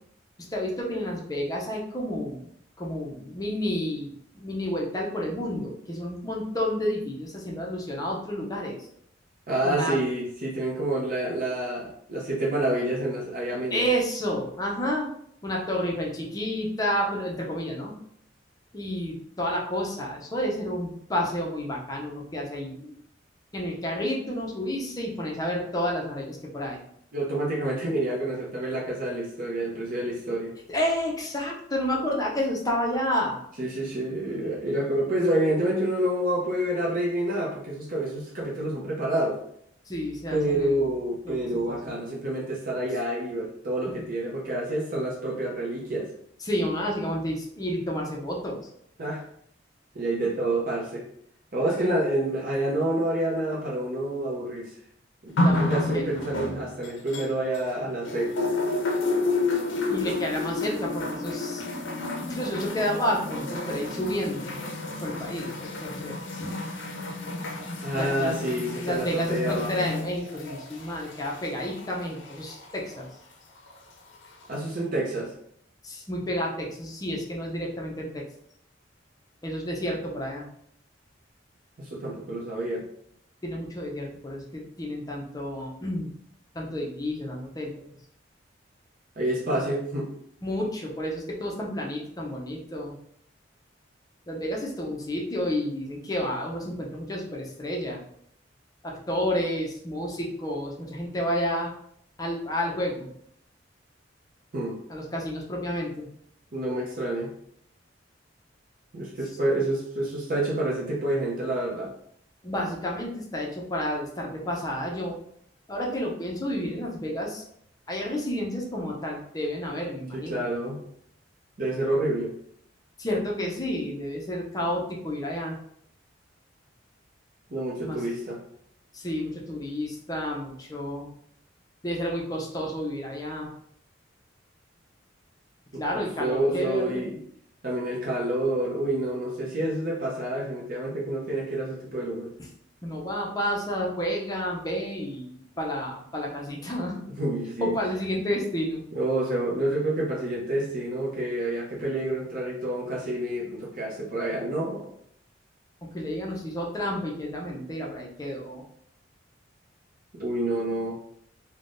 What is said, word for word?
Usted ha visto que en Las Vegas hay como, como mini, mini vuelta por el mundo, que son un montón de edificios haciendo alusión a otros lugares. Ah, Una, sí, sí, tienen como la, la, las siete maravillas en las, allá mismo. eso, ajá. Una torre Eiffel chiquita, pero entre comillas, ¿no? Y toda la cosa. Eso debe ser un paseo muy bacano, uno que hace ahí en el carrito, uno subiste y pones a ver todas las maravillas que por ahí. Yo automáticamente me iría a conocer también la Casa de la Historia, el Precio de la Historia. ¡Eh, exacto! No me acordaba que eso estaba allá. Sí, sí, sí. Y la cosa, pues evidentemente uno no puede ver a Rey ni nada, porque esos, cab- esos capítulos son preparados. Sí, se hacen en, Pero, en ese pero acá espacio. no simplemente estar allá y ver todo lo que tiene, porque a veces están las propias reliquias. Sí, uno básicamente es ir y tomarse fotos. Ah, y hay de todo, parce. Lo que es que en la- en- allá no, no haría nada para uno aburrirse. Ya estoy También. pensando hasta en el primero allá a Las Vegas. Y me queda más cerca porque eso es. Eso, eso queda abajo, entonces por ahí subiendo por el país. Las, Ah, las, sí, sí, Las queda Vegas es parte de abajo. México, si no estoy mal, queda pegadita a México, es Texas. Ah, eso es en Texas. Es muy pegada a Texas, sí, es que no es directamente en Texas. Eso es desierto por allá. Eso tampoco lo sabía. Tiene mucho desierto, por eso es que tienen tanto, tanto edificio, tanto hoteles. Hay espacio. Mucho, por eso es que todo es tan planito, tan bonito. Las Vegas es todo un sitio y dicen que va, uno se encuentra mucha superestrella, actores, músicos, mucha gente vaya al, al juego, Hmm, a los casinos propiamente. No me extraña. Es que es pa- eso, es- eso está hecho para ese tipo de gente, la verdad. Básicamente está hecho para estar de pasada. Yo, ahora que lo pienso, vivir en Las Vegas, hay residencias como tal, deben haber, me Sí, imagino. claro. Debe ser horrible. Cierto que sí, debe ser caótico ir allá. No mucho Más, turista. sí, mucho turista, mucho, debe ser muy costoso vivir allá. Muy Claro, el calor que costoso debe. y también el calor. Uy, no, no sé si eso es de pasada. Definitivamente que uno tiene que ir a ese tipo de lugares. Uno va, pasa, juega, ve y para la, pa la casita Uy, o sí. para el siguiente destino. No, o sea, no, yo creo que para el siguiente destino, que haya qué peligro entrar y todo a un casino y de pronto quedarse por allá. No. Aunque le digan nos hizo trampa y que es la mentira, por ahí quedó. Uy, no, no.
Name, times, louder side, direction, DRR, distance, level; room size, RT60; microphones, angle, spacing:
voice 1, 0.5-2.4 2.8-8.9 9.6-10.0 13.7-15.1 15.4-17.9 18.7-23.0 23.5-26.8 30.7-33.5 39.9-40.9 41.2-41.4 41.7-41.9 43.9-44.0 46.4-48.7 51.8-51.9 55.4-56.3 59.9-61.6 62.1-64.6 65.0-66.6 67.9-68.4 68.8-73.1 75.8-78.2 79.4-80.5 83.4-86.1 86.5-87.9 90.4-92.9 94.3-98.0 98.8-101.7 102.2-103.1 104.9-106.1 112.4-115.2 115.7-117.4 117.9-120.5 123.0-125.6 127.8-128.0 128.9-131.1 131.8-133.5 135.8-137.1 142.8-147.1 147.6-148.8 155.9-158.6, equal, 20° left, -1 dB, 0.5 m, -30 dB
voice 2, 9.5-13.8 27.1-30.5 33.6-39.4 40.3-46.1 49.0-49.2 49.9-51.1 51.5-54.7 55.2-58.3 67.8-69.9 74.5-75.3 81.8-82.8 89.2-90.1 104.5-104.8 106.5-107.3 108.9-111.9 120.1-120.8 121.6-122.3 127.5-128.4 135.7-137.2 137.6-142.3 147.2-147.7 148.9-154.9 160.2-161.0, right 1 dB, 50° right, -4 dB, 0.6 m, -28 dB
sound 1, 55.4-57.7 58.1-72.8 73.7-73.8, left 2 dB, 75° left, 0.5 m, -30 dB
3.4 x 2.1 x 2.5 m, 0.68 s
head